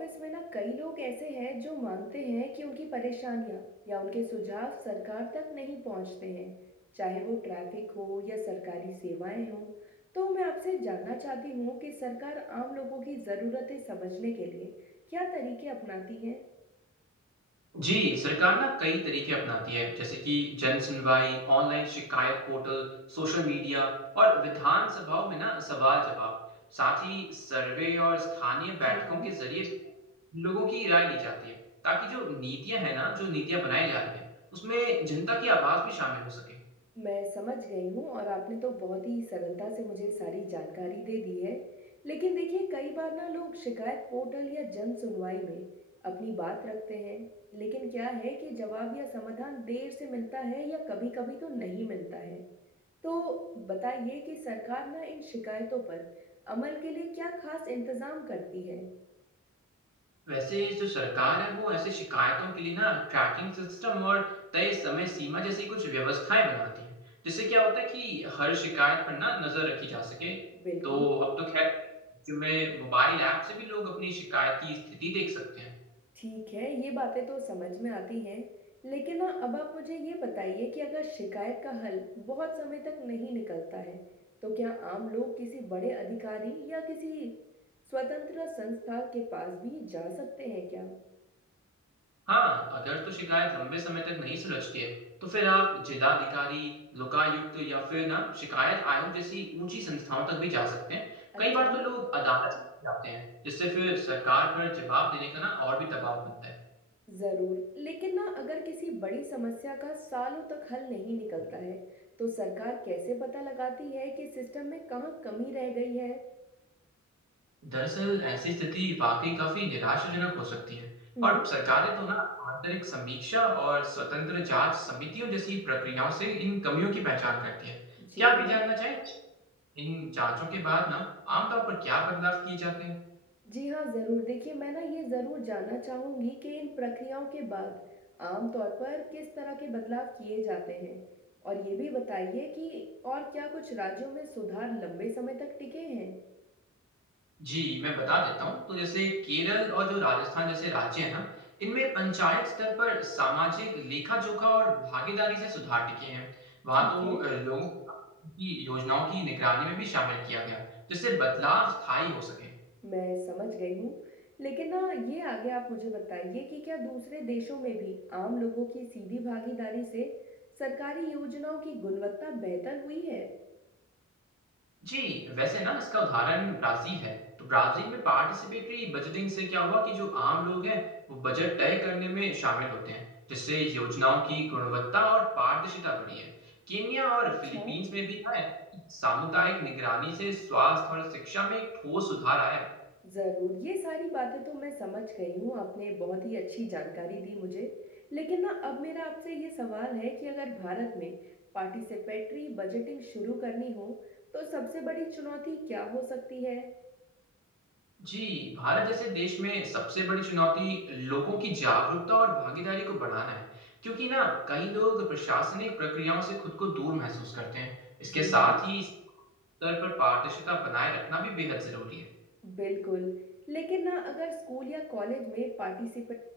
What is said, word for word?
इसमें ना कई लोग ऐसे हैं जो मानते हैं कि उनकी परेशानियां या उनके सुझाव सरकार तक नहीं पहुंचते हैं, चाहे वो ट्रैफिक हो या सरकारी सेवाएं हो। तो मैं आपसे जानना चाहती हूँ कि सरकार आम लोगों की ज़रूरतें समझने के लिए क्या तरीके अपनाती है। जी, सरकार ना कई तरीके अपनाती है, जैसे कि जन सुनवाई, ऑनलाइन शिकायत पोर्टल, सोशल मीडिया और विधान सभाओं में ना सवाल जवाब। साथ ही सर्वे और स्थानीय जी बैठकों हाँ। के जरिए लोगों की राय ली जाती है, ताकि जो नीतियां हैं ना, जो नीतियां बनाई जा रही हैं, उसमें जनता की आवाज भी शामिल हो सके। मैं समझ गई हूँ और आपने तो बहुत ही सरलता से मुझे सारी जानकारी दे दी है। लेकिन देखिए कई बार ना लोग शिकायत पोर्टल या जन सुनवाई में अपनी बात रखते हैं, लेकिन क्या है कि जवाब या समाधान देर से मिलता है या कभी-कभी तो नहीं मिलता है। तो बताइए कि सरकार ना इन शिकायतों पर अमल के लिए क्या खास इंतजाम करती है? वैसे जो सरकार है वो ऐसे शिकायतों के लिए ना ट्रैकिंग सिस्टम और तय समय सीमा जैसी कुछ व्यवस्थाएं बनाती है, जिससे क्या होता है कि हर शिकायत पर ना नजर रखी जा सके। तो बिल्कुल। अब तो खैर जिनमें मोबाइल ऐप से भी लोग अपनी शिकायत की स्थिति देख सकते हैं। ठीक है, ये बातें तो समझ में आती हैं, लेकिन ना अब आप मुझे ये बताइए कि अगर शिकायत का हल बहुत समय तक नहीं निकलता है, तो क्या आम लोग किसी बड़े अधिकारी या किसी स्वतंत्र संस्था के पास भी जा सकते हैं क्या? हाँ, अगर तो शिकायत लंबे समय तक नहीं सुलझती है, तो फिर आप जिलाधिकारी, लोकायुक्त या फिर ना शिकायत आयोग जैसी ऊंची संस्थाओं तक भी जा सकते हैं। कई बार अच्छा। तो लोग अदालत तक जाते हैं, जिससे फिर सरकार पर जवाब देने का ना और भी दबाव बनता है। ज़रूर, लेकिन ना अगर किसी बड़ी समस्या का सालों तक हल नहीं निकलता है, तो सरकार कैसे पता लगाती है कि सिस्टम में कहाँ कमी रह गई है? दरअसल ऐसी स्थिति वाकई काफी निराशाजनक हो सकती है, और हम्म। सरकारें तो ना आंतरिक समीक्षा और स्वतंत्र जांच समितियों जैसी प्रक्रियाओं से इन कमियों की पहचान करती है। जी क्या आप ये हाँ। जानना चाहें इन जांचों के बाद ना आमतौर पर क्या बदलाव किए जाते हैं? जी हाँ, ज़रूर। देखिए, मैं ना ये ज़रूर जानना चाहूँगी कि इन प्रक्रियाओं के बाद आम तौर पर किस तरह के बदलाव किए जाते हैं? और ये भी बताइए कि और क्या कुछ राज्यों में सुधार लंबे समय तक टिके हैं? जी, मैं बता देता हूँ। तो जैसे केरल और जो राजस्थान जैसे राज्य हैं ना, इनमें पंचायत स्तर पर सामाजिक लेखा-जोखा और भागीदारी से सुधार टिके हैं। वहाँ ठीक तो है। अ, लोगों की योजनाओं की निगरानी में भी शामिल किया गया, जिससे बदलाव स्थायी हो सके। मैं समझ गई हूँ। लेकिन ना ये आगे आप मुझे बताइए कि क्या दूसरे देशों में भी आम लोगों की सीधी भागीदारी से सरकारी योजनाओं की गुणवत्ता बेहतर हुई है? जी, वैसे ना इसका उदाहरण ब्राज़ील है। तो ब्राज़ील में पार्टिसिपेटरी बजटिंग से क्या हुआ कि जो आम लोग हैं, वो बजट तय करने में शामिल होते हैं, जिससे योजनाओं की गुणवत्ता और पारदर्शिता बढ़ी है। केन्या और अच्छा। फिलीपींस में भी है, सामुदायिक निगरानी से स्वास्थ्य और शिक्षा में एक ठोस सुधार आया है। ज़रूर, ये सारी बातें तो मैं समझ गई हूँ, आपने बहुत ही अच्छी जानकारी दी मुझे। लेकिन ना अब मेरा आपसे ये सवाल है कि अगर भारत में पार्टिसिपेटरी बजटिंग शुरू करनी हो, तो सबसे बड़ी चुनौती क्या हो सकती है? जी, भारत जैसे देश में सबसे बड़ी चुनौती लोगों की जागरूकता और भागीदारी को बढ़ाना है, क्योंकि ना कई लोग प्रशासनिक प्रक्रियाओं से खुद को दूर महसूस करते हैं। इसके जी हाँ। साथ ही स्तर पर पारदर्शिता बनाए रखना भी बेहद जरूरी है। बिल्कुल, लेकिन ना अगर स्कूल या कॉलेज में पार्टिसिपेट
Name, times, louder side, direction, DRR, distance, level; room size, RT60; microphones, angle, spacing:
voice 1, 0.0-6.6 6.9-9.7 10.1-14.8 15.1-16.4 28.9-29.3 37.0-41.6 42.0-45.7 46.0-52.4 53.0-56.1 56.5-58.9 70.6-71.1 76.1-78.5 78.8-84.1 84.4-87.3 87.9-91.0 101.3-101.8 107.1-116.2 121.2-121.4 128.0-128.6 133.4-137.8 138.2-141.1 141.4-146.2 156.8-157.2 162.8-170.1 170.6-173.3 187.3-187.8 193.0-204.0 204.3-206.7 218.0-218.5 222.4-226.1, equal, 5° right, -1 dB, 0.6 m, -36 dB
voice 2, 17.7-22.8 23.1-26.3 26.7-29.7 30.3-31.5 31.8-34.2 34.5-36.6 60.3-64.2 64.5-66.9 67.2-70.4 70.8-71.3 71.5-71.7 72.3-75.7 92.3-94.9 95.2-102.5 102.8-103.2 103.4-106.5 117.6-120.8 121.2-127.7 128.2-129.1 129.8-132.9 147.4-151.2 151.6-157.7 158.4-160.6 160.9-162.5 174.8-180.8 181.1-183.0 183.3-186.3 186.7-188.4 188.9-192.6 208.0-217.7 218.0-218.9 219.6-222.0, right 1 dB, 65° right, -2 dB, 1.0 m, -29 dB
3.5 x 2.3 x 4.5 m, 0.96 s
wide cardioid pair, 45°, 30 cm